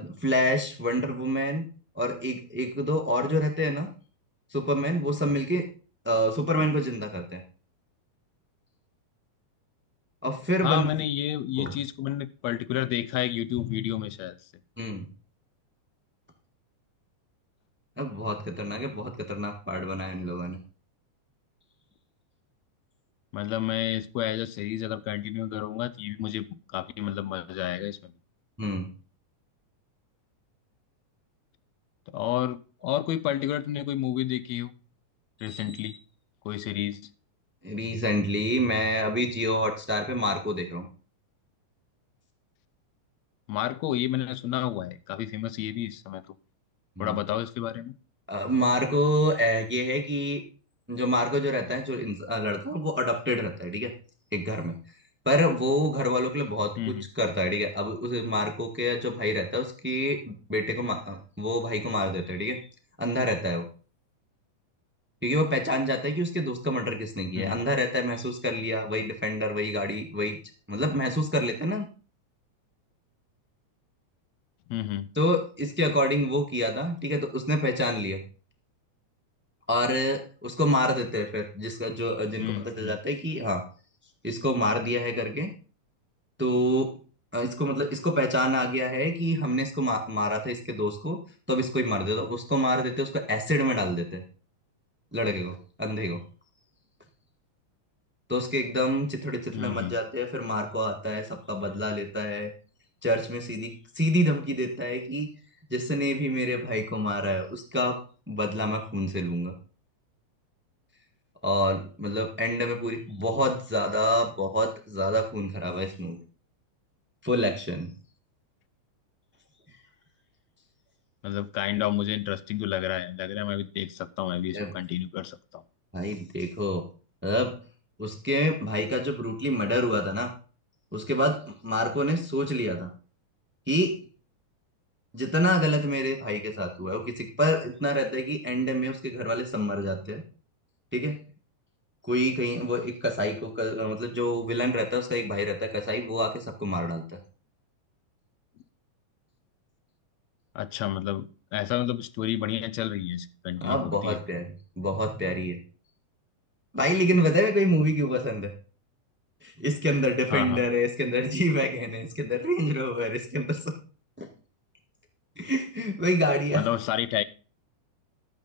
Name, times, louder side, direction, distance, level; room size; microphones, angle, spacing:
voice 1, 0.0-1.6 1.9-3.9 4.5-5.6 6.0-7.4 10.2-10.9 11.6-11.7 14.8-15.1 18.0-20.6 28.6-28.9 35.4-36.0 37.6-40.9 47.0-47.2 48.3-50.4 50.9-53.9 54.3-54.7 55.2-62.6 63.0-63.6 65.2-70.4 70.7-71.9 75.2-78.2 79.7-83.6 84.2-85.5 86.4-87.0 87.3-91.2 91.5-94.2 95.1-96.2 98.3-102.5 103.0-105.3 105.7-108.0 108.3-109.5 111.4-116.2 117.2-117.9 124.5-124.7 125.9-126.8 127.2-127.6 128.0-130.3 130.9-132.9 133.7-134.0 135.1-140.2 140.9-141.2 142.0-147.0 153.6-154.4 154.8-155.6 156.7-158.5 159.4-163.6 164.2-164.3 165.4-166.7, equal, 20° right, 0.3 m, -27 dB
voice 2, 10.6-14.4 23.3-28.2 32.1-34.7 35.4-36.0 36.5-37.1 43.5-46.2 47.0-47.9 56.8-57.1 67.4-67.6 74.7-75.1 82.4-83.0 99.5-100.0 121.2-125.6 150.6-154.2 160.3-160.7 166.5-167.2, left 13 dB, 75° left, 1.8 m, -30 dB
12.5 x 9.0 x 4.0 m
omnidirectional pair, 3.5 m